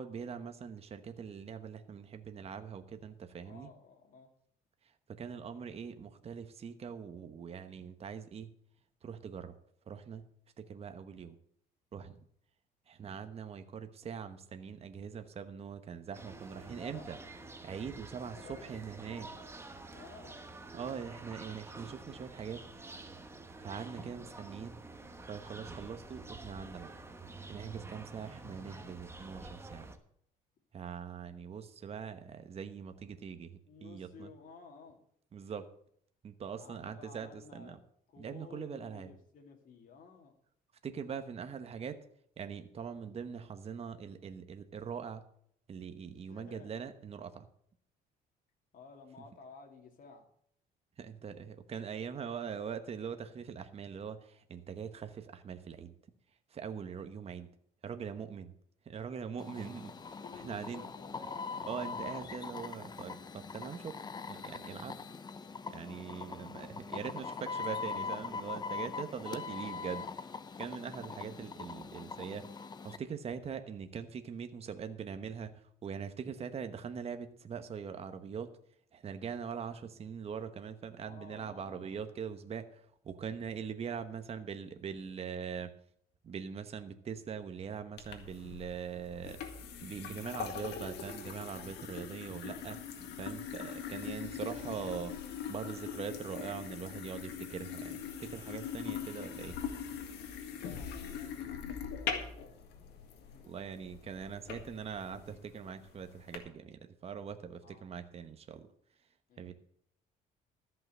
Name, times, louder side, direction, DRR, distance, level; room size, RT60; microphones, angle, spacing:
voice 1, 0.0-3.7 5.1-8.5 9.0-9.5 9.9-10.3 10.6-11.4 11.9-12.2 12.9-17.2 17.6-19.3 20.7-22.6 23.6-24.8 25.3-26.9 27.5-29.9 30.7-34.3 35.3-35.7 36.2-37.8 38.2-39.1 40.8-42.0 42.4-45.2 45.7-47.5 51.0-56.0 56.5-57.5 57.8-58.5 58.8-60.8 61.6-65.0 65.7-70.3 70.6-72.5 72.8-78.5 78.9-85.7 86.2-89.4 89.8-92.8 93.2-95.1 95.5-99.6 103.4-108.7 109.4-109.5, right 7 dB, 35° right, 8 dB, 1.0 m, -42 dB
voice 2, 3.4-4.3 16.7-17.0 17.4-17.5 18.2-18.8 19.9-20.4 33.0-33.1 33.7-35.0 36.6-40.3 46.1-46.7 48.7-50.2 60.2-61.7 81.0-82.0 100.6-102.6 103.3-103.4 107.6-107.9 109.3-109.5, left 5 dB, 55° left, 2 dB, 2.6 m, -54 dB
sound 1, 16.1-30.0, right 2 dB, 15° right, 1.2 m, -48 dB
sound 2, 59.4-73.0, left 5 dB, 25° left, 0.7 m, -42 dB
sound 3, 88.0-106.4, left 7 dB, 80° left, 1.9 m, -42 dB
13.5 x 5.8 x 7.8 m, 0.66 s
cardioid pair, 110°, 17 cm